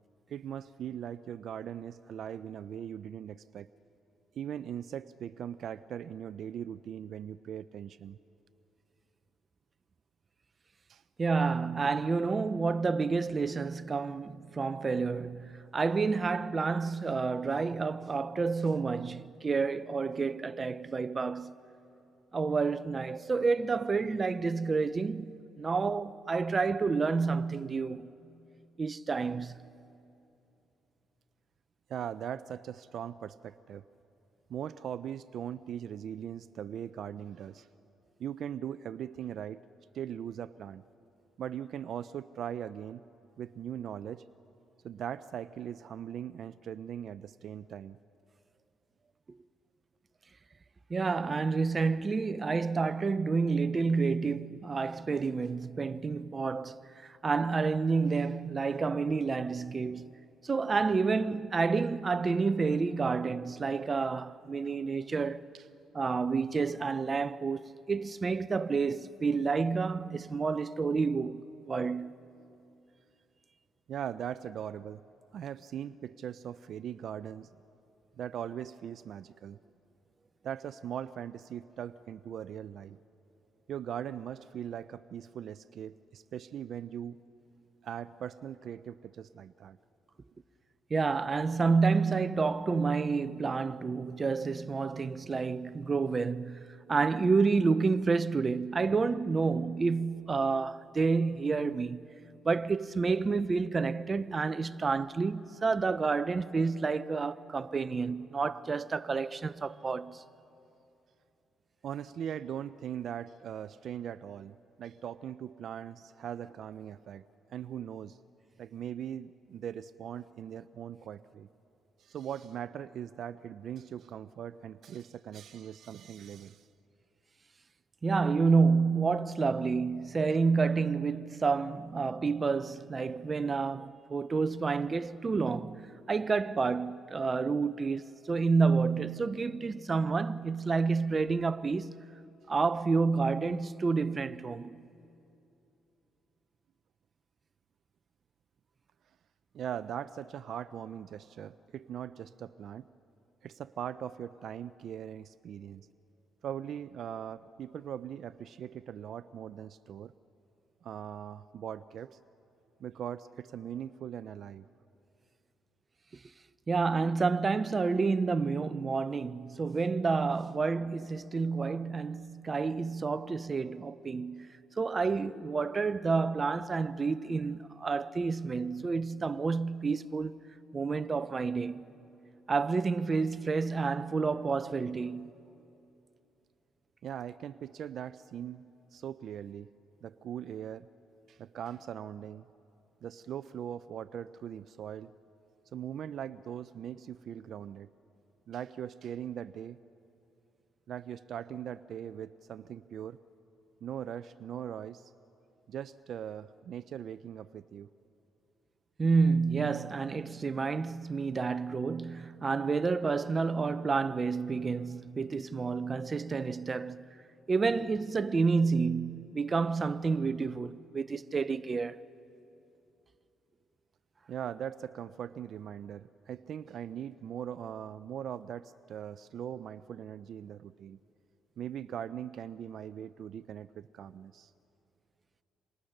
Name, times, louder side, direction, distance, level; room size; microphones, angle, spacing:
voice 1, 0.3-3.7 4.3-8.2 10.9-11.0 31.9-33.8 34.5-37.7 38.2-39.6 39.9-40.8 41.4-43.0 43.4-44.2 44.8-48.0 59.9-60.0 65.5-65.6 69.3-69.4 73.9-75.0 75.3-77.5 78.2-79.6 80.4-83.0 83.7-87.2 87.8-89.8 111.8-117.2 117.5-118.2 118.6-121.5 122.0-126.7 149.5-152.9 153.4-155.9 156.4-160.1 160.8-162.2 162.8-164.7 187.0-188.6 188.9-189.7 190.0-190.9 191.3-192.5 193.0-195.1 195.7-197.9 198.5-199.8 200.9-203.2 203.8-205.1 205.7-207.9 224.3-231.0 231.6-234.5, right 9 dB, 65° right, 0.5 m, -40 dB
voice 2, 11.2-21.6 22.3-25.3 25.6-28.1 28.8-29.7 49.3-49.4 50.9-60.1 60.4-65.5 65.9-72.2 90.9-102.1 102.4-110.2 128.0-142.0 142.5-144.8 166.7-180.3 180.7-181.9 182.5-185.3 209.0-217.1 217.5-222.0, right 4 dB, 35° right, 0.7 m, -29 dB
28.0 x 26.5 x 6.6 m
cardioid pair, 90°, 0 cm